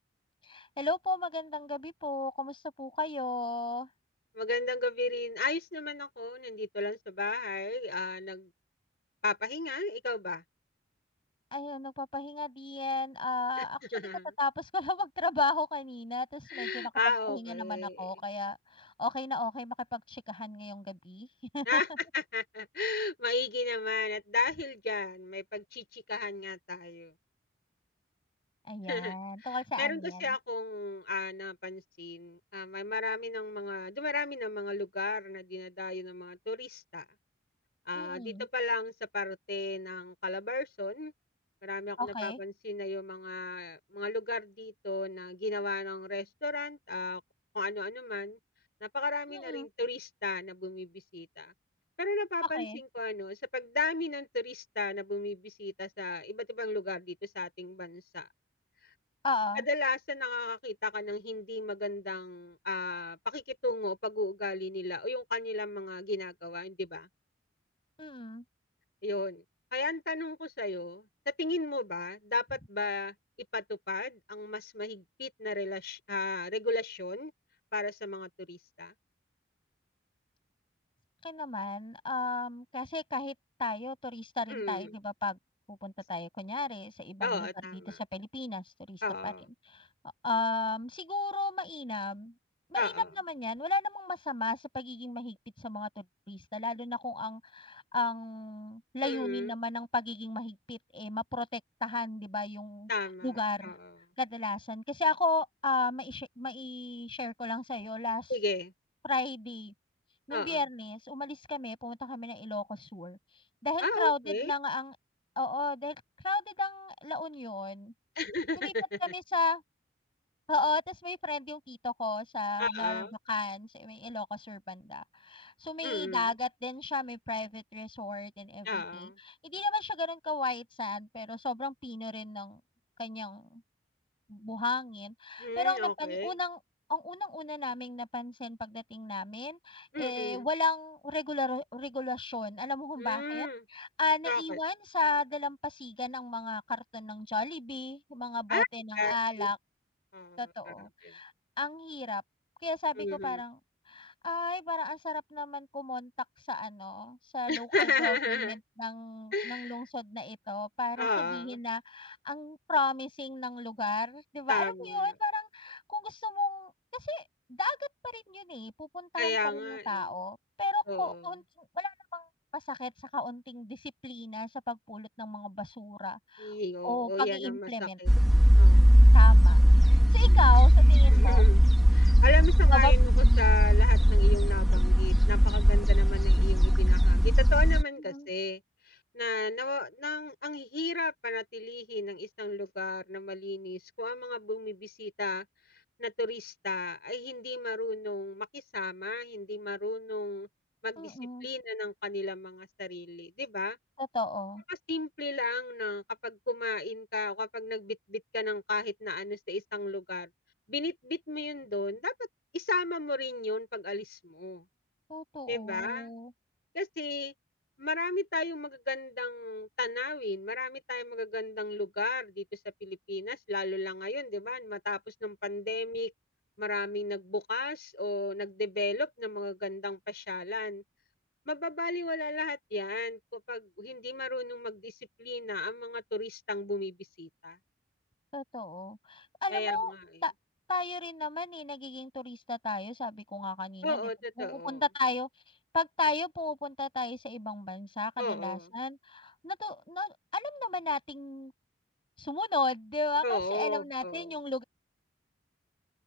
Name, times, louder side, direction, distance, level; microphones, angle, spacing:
voice 1, 0.5-3.9 11.5-14.1 14.4-16.9 17.3-21.3 21.5-21.8 28.7-30.2 37.9-38.5 42.0-42.4 49.3-49.7 52.4-52.8 59.2-59.7 68.0-68.4 81.2-83.3 83.6-85.4 85.7-87.8 88.1-89.3 89.7-89.9 90.2-92.3 92.7-102.9 103.2-103.7 104.2-108.3 109.0-109.7 110.3-113.2 113.6-114.9 115.4-116.0 116.2-117.9 118.5-118.7 119.0-119.6 120.5-132.6 133.0-133.6 134.3-136.6 136.9-149.6 150.4-151.3 151.6-152.2 152.6-153.6 153.9-156.1 156.5-167.2 167.5-172.3 172.5-176.5 176.8-178.0 179.1-181.4 182.7-182.9 188.1-188.3 201.0-201.5 204.0-204.6 215.1-216.3 238.3-239.9 240.2-240.3 240.7-244.0 244.4-245.3 245.7-251.5 252.2-254.6, left 3 dB, 30° left, 7.5 m, -34 dB
voice 2, 4.3-8.5 9.2-10.4 13.6-13.7 13.9-14.3 16.5-18.0 21.7-27.1 28.9-29.2 29.4-37.0 37.9-41.1 41.6-47.2 47.5-48.4 48.8-51.5 52.0-58.3 59.6-67.1 69.0-69.4 69.7-73.1 73.5-77.3 77.7-78.9 84.5-84.9 87.2-88.0 89.0-89.4 92.8-93.1 99.0-99.5 102.9-103.3 103.6-103.9 108.3-108.7 110.3-110.6 113.8-114.5 118.2-119.0 122.6-123.2 125.8-126.2 128.6-129.2 135.4-136.4 139.9-140.5 143.0-143.6 144.2-144.6 148.5-148.7 149.0-149.5 150.1-150.4 150.7-151.1 153.0-153.4 157.5-158.6 159.3-159.8 161.0-161.6 164.5-165.1 169.2-170.1 170.9-171.2 176.4-178.1 178.6-179.1 180.2-180.4 181.1-181.6 181.9-188.6 188.9-195.5 196.0-200.5 200.8-201.1 201.4-203.8 204.7-210.3 210.7-212.1 212.5-214.6 215.5-216.1 216.7-217.3 217.8-226.1 226.6-230.8 231.5-237.6 239.5-240.0 243.8-244.8 248.2-248.7 253.2-254.3, left 3 dB, 60° left, 7.2 m, -34 dB
sound 1, 178.1-187.8, equal, ahead, 2.2 m, -19 dB
head